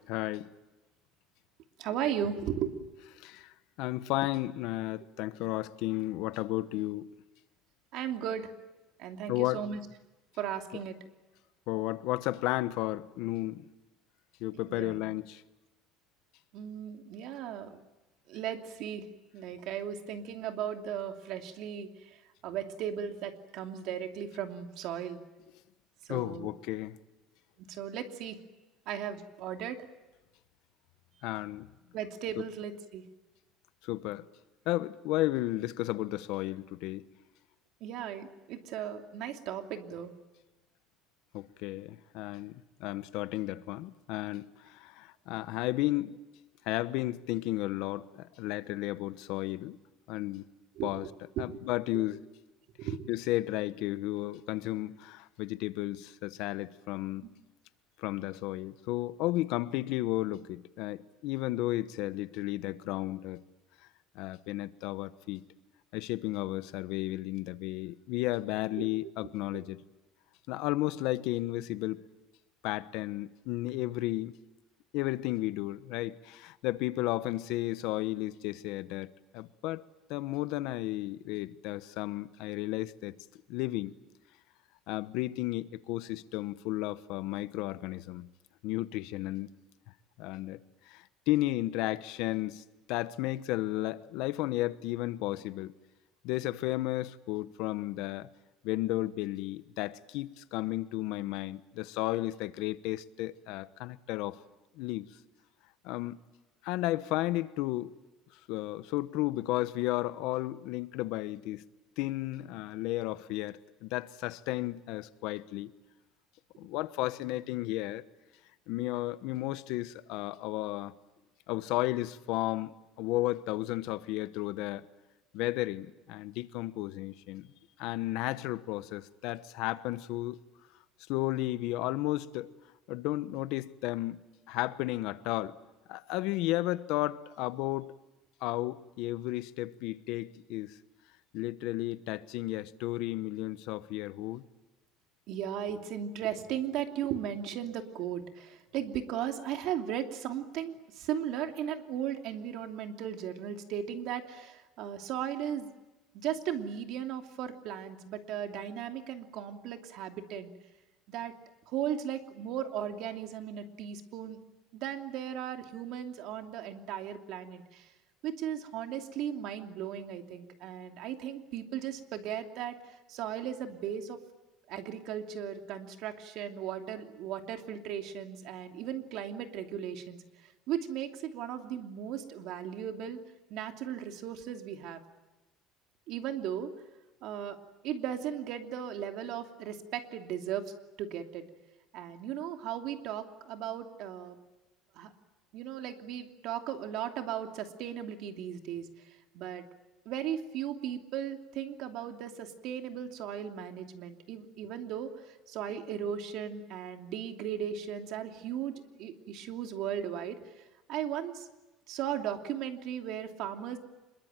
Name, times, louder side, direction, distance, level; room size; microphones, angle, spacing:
voice 1, 0.1-0.5 3.2-3.5 3.8-7.1 9.3-9.6 11.7-13.7 14.4-15.4 26.1-27.0 31.2-31.7 33.8-34.2 34.6-37.1 41.3-46.2 46.7-49.8 50.1-50.4 50.8-51.0 51.4-52.2 53.1-57.3 58.0-63.4 64.1-65.4 65.9-69.8 70.5-72.0 72.6-74.3 74.9-79.8 80.1-83.1 83.5-83.9 84.9-88.3 88.6-89.5 90.2-90.6 90.9-92.6 92.9-95.7 96.2-98.3 98.6-104.4 104.8-105.1 105.8-106.2 106.6-107.9 108.5-111.6 112.0-115.7 116.6-118.0 118.7-120.9 121.5-124.9 125.3-127.5 127.8-130.4 131.1-132.5 132.9-135.6 135.9-137.9 138.4-140.8 141.3-144.4, left 17 dB, 70° left, 1.1 m, -33 dB
voice 2, 1.8-2.9 7.9-8.5 9.0-9.8 10.4-11.0 14.7-15.1 16.5-17.8 18.3-19.0 19.3-22.2 22.4-25.2 26.1-26.5 27.7-28.4 28.9-29.8 31.9-33.0 37.8-40.1 50.8-51.6 51.9-52.0 52.8-53.0 68.8-68.9 69.5-69.6 145.3-155.7 156.1-160.5 161.1-161.3 161.7-164.4 164.7-167.9 168.2-174.2 174.7-183.2 183.5-185.0 186.1-186.7 187.2-187.6 187.8-190.6 191.0-191.4 191.9-194.4 194.9-195.1 195.5-199.6 200.0-210.6 210.9-211.5 211.9-213.8, right 9 dB, 60° right, 2.8 m, -37 dB
27.0 x 22.5 x 9.1 m
cardioid pair, 140°, 0 cm